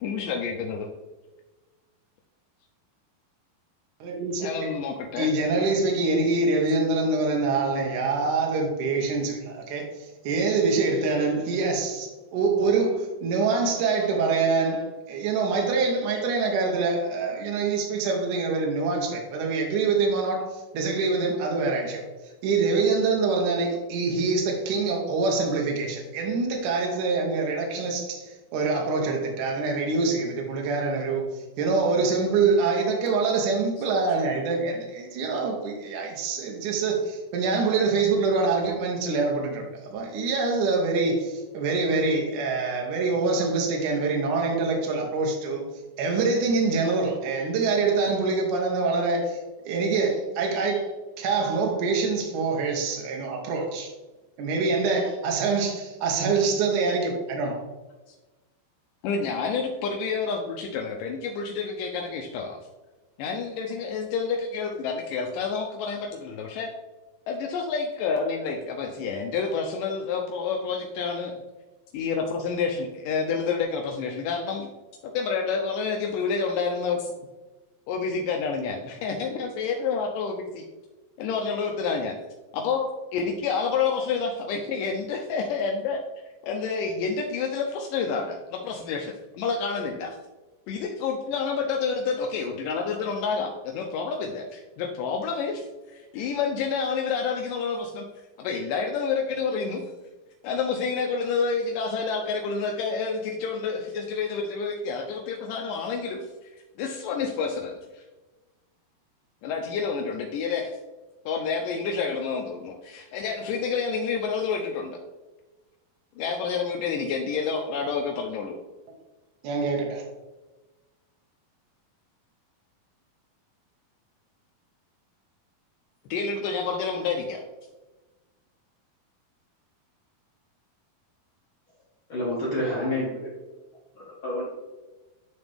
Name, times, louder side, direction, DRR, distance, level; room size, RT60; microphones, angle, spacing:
voice 1, 0.0-0.9 4.4-5.3 58.1-58.2 59.0-62.6 63.2-66.7 67.3-71.3 71.9-74.7 75.1-77.1 77.9-80.6 81.2-82.2 82.5-86.0 86.4-90.2 90.7-98.0 98.4-99.8 100.4-106.3 106.8-108.0 109.4-110.8 111.2-115.0 116.2-118.5 126.1-127.4, left 5 dB, 85° left, 2 dB, 1.9 m, -29 dB
voice 2, 4.0-4.7 5.2-22.0 22.4-45.6 46.0-49.4 49.7-50.9 51.2-53.9 54.4-57.6 119.4-120.0, right 4 dB, 70° right, 0 dB, 2.0 m, -25 dB
voice 3, 132.1-133.3 134.2-134.4, left 1 dB, 60° left, -7 dB, 1.3 m, -28 dB
10.5 x 4.0 x 3.4 m, 1.2 s
omnidirectional pair, 4.5 m